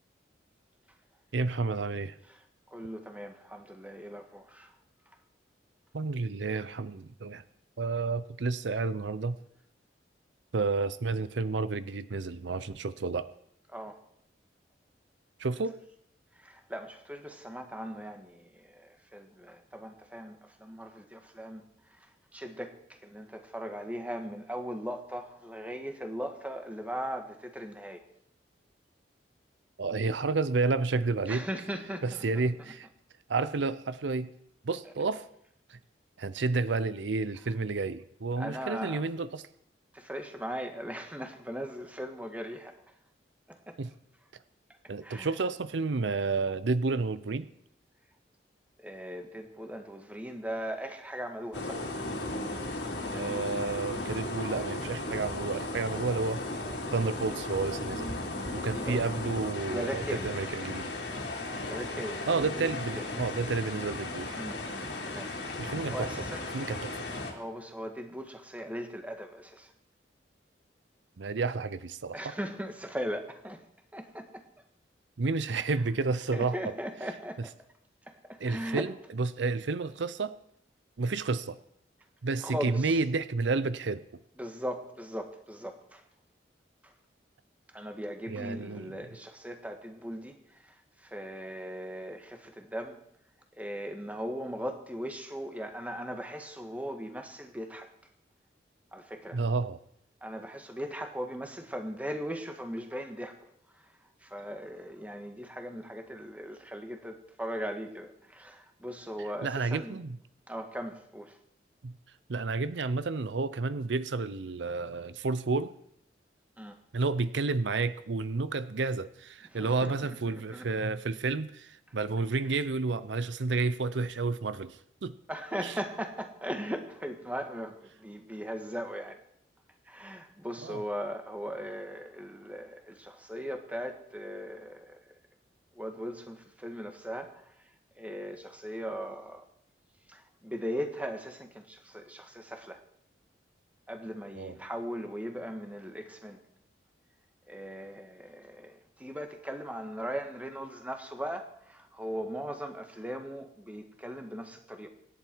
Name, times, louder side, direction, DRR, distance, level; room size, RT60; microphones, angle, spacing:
voice 1, 1.3-2.2 5.9-7.4 7.8-9.4 10.5-13.3 15.4-15.8 29.8-31.5 32.0-32.9 33.3-34.3 34.6-35.3 35.7-35.8 36.2-39.4 43.8-43.9 44.9-47.5 53.0-56.4 56.9-58.1 58.5-60.9 62.3-64.4 65.6-66.1 66.5-67.1 71.2-72.2 75.2-76.7 78.4-80.3 81.0-81.6 82.2-84.0 88.3-88.9 99.3-99.8 109.4-110.2 111.8-111.9 112.3-115.7 116.9-125.1 125.6-125.7 130.6-130.8 144.4-144.5, right 3 dB, 85° right, 15 dB, 0.6 m, -31 dB
voice 2, 2.3-4.7 13.7-14.0 16.3-28.1 31.3-32.5 38.4-39.1 39.9-43.0 43.5-43.8 45.0-45.3 48.8-51.9 58.7-59.3 59.7-60.3 61.6-63.1 64.3-65.3 65.9-66.7 67.3-69.7 72.1-73.7 73.9-74.4 76.3-77.5 78.1-78.9 82.4-83.0 84.4-86.1 86.8-86.9 87.7-93.0 93.5-97.9 98.9-99.4 100.2-103.5 103.7-110.0 110.5-111.4 116.6-116.8 119.5-120.8 125.3-129.2 129.8-135.2 135.7-139.5 140.1-142.8 143.9-146.4 147.5-154.9, equal, 10° right, 6 dB, 1.6 m, -39 dB
sound 1, 51.5-67.3, left 2 dB, 70° left, 3.4 m, -36 dB
25.0 x 10.5 x 4.6 m, 0.71 s
head